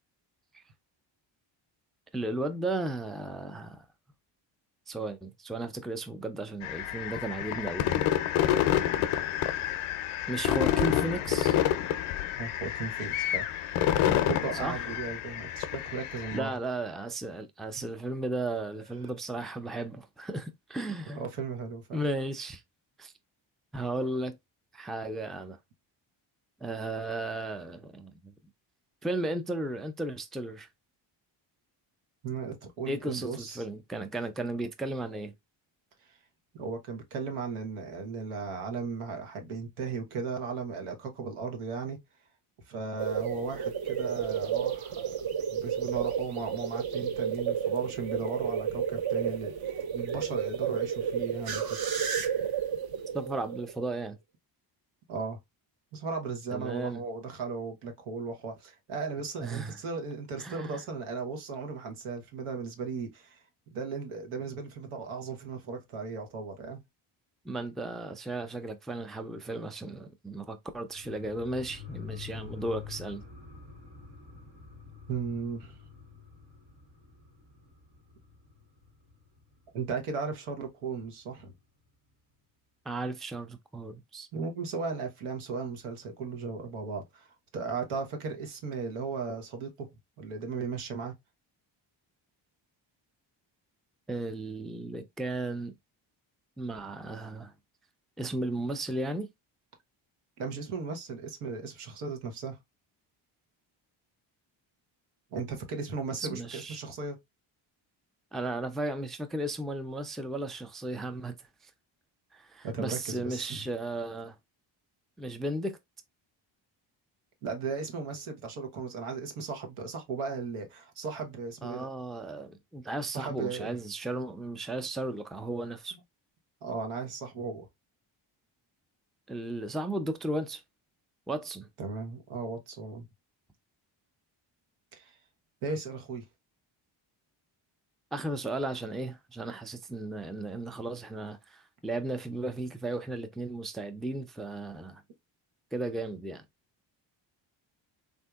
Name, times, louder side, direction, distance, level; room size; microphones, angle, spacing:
voice 1, 2.1-3.9 4.9-7.9 10.3-11.6 14.6-14.8 16.3-21.2 21.9-22.6 23.0-23.1 23.7-24.4 24.7-25.6 26.6-28.3 29.0-30.7 32.9-35.3 53.1-54.2 56.5-57.0 59.4-59.8 60.4-60.8 67.4-73.2 82.9-84.3 94.1-95.7 96.6-97.5 98.2-99.3 106.2-106.8 108.3-111.4 111.6-111.7 112.3-114.4 115.2-115.8 121.6-126.0 129.3-130.6 131.3-131.7 138.1-145.0 145.7-146.4, right 2 dB, ahead, 0.3 m, -35 dB
sound 1, 6.6-16.4, left 11 dB, 80° left, 0.6 m, -28 dB
voice 2, 12.4-13.5 14.1-16.5 17.8-17.9 21.1-22.0 32.2-33.6 36.0-36.2 36.5-42.0 42.7-45.2 45.5-51.8 55.1-55.4 55.9-66.8 75.1-75.8 79.7-81.5 84.3-89.9 90.2-91.1 100.4-102.6 105.3-107.2 112.6-113.6 117.4-121.9 123.1-123.8 126.6-127.7 131.8-133.1 134.9-135.2 135.6-136.2, right 4 dB, 85° right, 1.0 m, -36 dB
sound 2, 43.0-54.0, right 8 dB, 50° right, 0.7 m, -32 dB
sound 3, 70.9-80.0 80.3-80.4, left 7 dB, 65° right, 1.5 m, -48 dB
3.5 x 2.7 x 2.3 m
cardioid pair, 70°, 49 cm